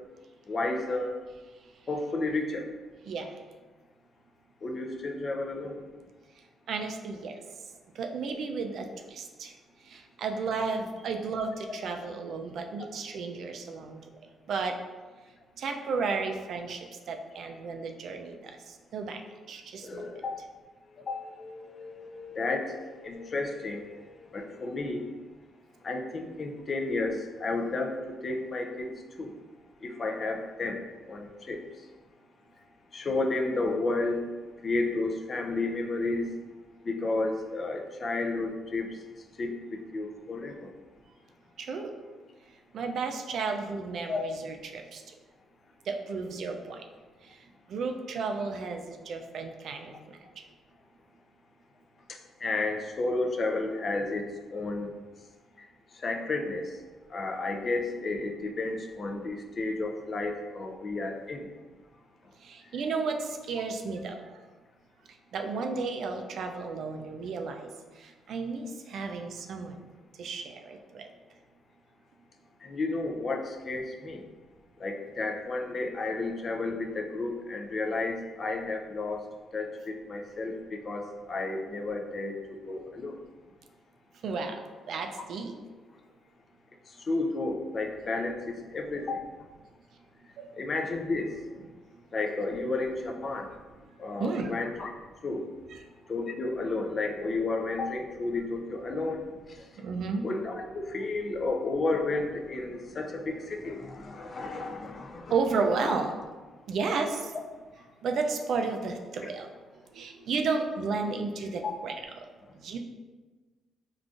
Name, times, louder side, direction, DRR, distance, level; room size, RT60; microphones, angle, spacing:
voice 1, 0.5-1.1 1.9-2.7 4.6-5.8 19.8-20.4 21.0-25.1 25.8-29.4 29.8-31.6 32.9-34.2 34.6-36.3 36.8-39.0 39.4-40.7 44.1-44.2 52.1-54.9 55.6-55.7 55.9-56.8 57.1-61.5 72.6-74.2 74.8-79.2 79.5-83.2 86.9-89.3 90.6-91.4 92.1-93.5 94.0-94.9 95.2-95.5 96.1-99.7 100.2-105.3 109.2-109.3 111.6-111.7, left 3 dB, 40° left, 3 dB, 0.4 m, -32 dB
voice 2, 6.7-7.3 8.0-9.5 9.9-14.0 14.5-14.7 15.6-19.2 19.5-20.1 41.6-41.9 42.7-45.0 45.9-46.8 47.7-50.2 62.4-64.2 65.3-67.7 68.0-69.7 70.2-71.1 84.2-84.6 84.9-85.5 90.4-90.5 94.2-94.5 95.7-95.8 99.8-100.2 105.3-106.1 106.7-107.3 108.0-109.5 109.9-111.9 112.6-112.8, right 4 dB, 65° right, 4 dB, 0.3 m, -33 dB
3.7 x 2.4 x 2.4 m, 1.3 s
cardioid pair, 90°, 0 cm